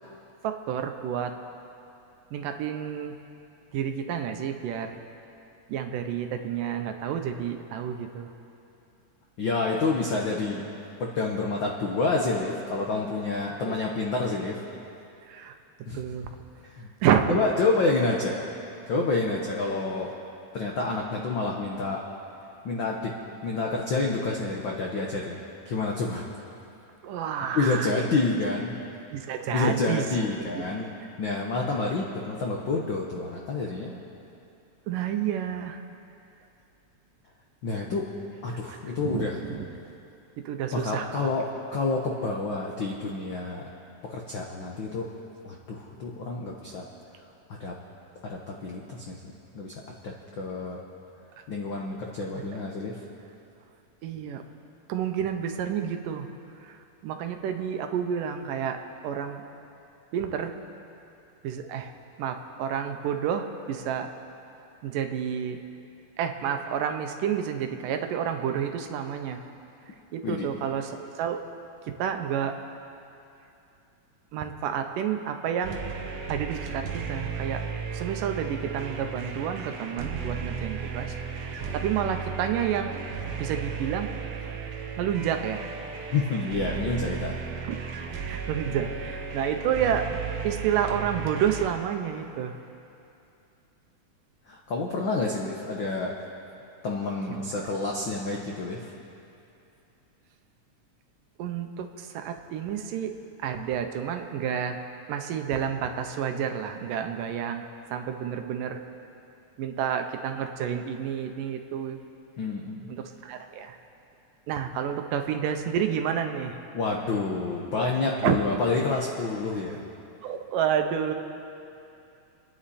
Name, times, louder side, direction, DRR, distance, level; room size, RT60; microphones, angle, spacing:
voice 1, 0.4-1.3 2.3-3.2 3.7-5.0 5.7-8.3 13.6-13.8 15.2-15.6 15.9-16.3 17.0-17.4 27.0-28.1 29.1-30.1 30.6-30.7 34.9-35.8 38.7-38.8 39.0-39.7 40.5-41.3 54.0-54.4 54.9-56.3 56.6-58.8 59.0-59.4 60.1-60.5 61.4-61.9 62.2-64.1 64.8-65.6 66.2-69.4 70.1-71.4 71.9-72.5 74.3-75.8 76.3-77.6 77.9-81.2 81.7-83.0 83.4-84.1 85.0-85.7 87.6-87.8 88.3-90.1 90.4-92.5 97.3-97.7 101.4-103.1 103.4-104.8 105.1-107.6 107.9-108.8 109.6-112.0 112.9-113.8 114.5-116.6 118.2-118.4 120.2-121.1, right 8 dB, 80° right, 6 dB, 2.5 m, -29 dB
voice 2, 9.4-10.7 11.0-14.6 15.9-16.0 16.6-16.9 17.3-18.4 18.9-20.1 20.5-22.0 22.6-23.1 23.4-25.4 25.6-26.2 27.5-28.8 29.5-34.0 37.6-38.0 38.4-39.4 40.7-41.4 41.7-43.6 44.0-45.1 45.4-46.8 47.5-47.7 48.2-49.2 49.5-49.7 50.0-50.8 51.5-53.0 70.2-70.5 86.1-87.3 94.5-96.1 96.8-98.9 112.4-112.9 116.7-119.8, left 3 dB, 85° left, -1 dB, 1.0 m, -28 dB
sound 1, 75.6-91.7, right 6 dB, 65° right, 1.5 m, -35 dB
28.5 x 10.0 x 4.3 m, 2.7 s
omnidirectional pair, 3.9 m